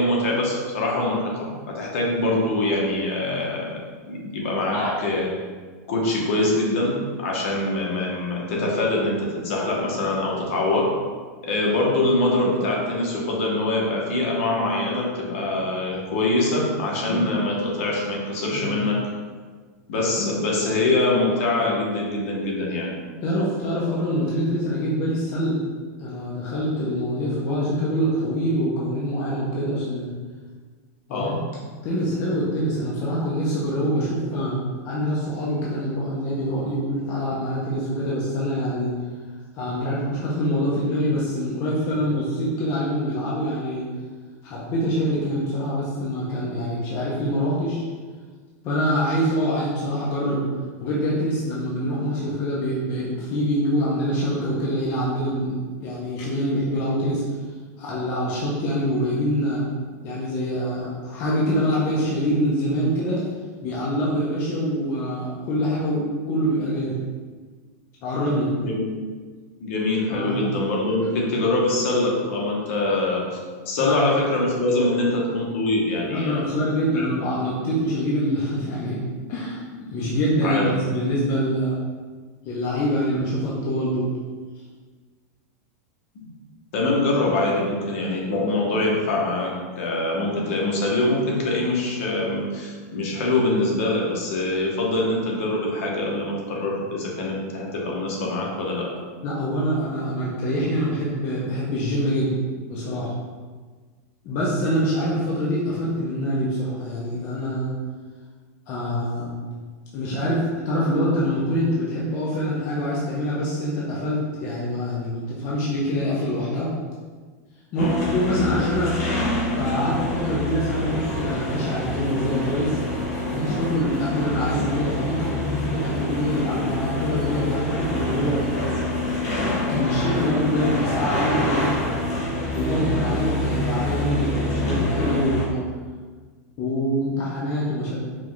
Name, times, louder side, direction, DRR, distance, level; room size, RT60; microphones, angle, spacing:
voice 1, 0.0-3.8 4.1-5.3 5.9-10.9 11.4-19.0 19.9-22.9 31.1-31.4 68.6-69.0 69.6-73.4 73.6-76.6 76.9-77.1 80.4-80.8 86.1-86.3 86.7-98.9 117.8-118.0, left 2 dB, 55° left, -2 dB, 1.0 m, -24 dB
voice 2, 23.2-25.6 26.0-30.1 31.1-31.5 31.8-34.6 34.8-38.9 39.5-43.8 44.4-47.8 48.6-50.4 50.8-55.6 55.8-57.2 57.8-59.6 60.0-63.2 63.6-67.0 68.0-68.5 70.1-70.4 73.8-74.0 76.1-79.0 79.3-81.8 82.4-84.1 99.2-102.4 102.7-103.1 104.2-107.7 108.7-109.3 109.9-116.7 117.7-119.0 119.6-122.8 123.2-128.4 129.7-131.8 132.5-135.7 136.6-138.0, equal, 30° left, -6 dB, 0.6 m, -25 dB
sound 1, 117.8-135.5, left 2 dB, 75° left, 1.5 m, -26 dB
sound 2, 120.6-134.3, left 1 dB, 5° left, 1.0 m, -37 dB
4.8 x 2.3 x 3.8 m, 1.5 s
supercardioid pair, 170°, 9 cm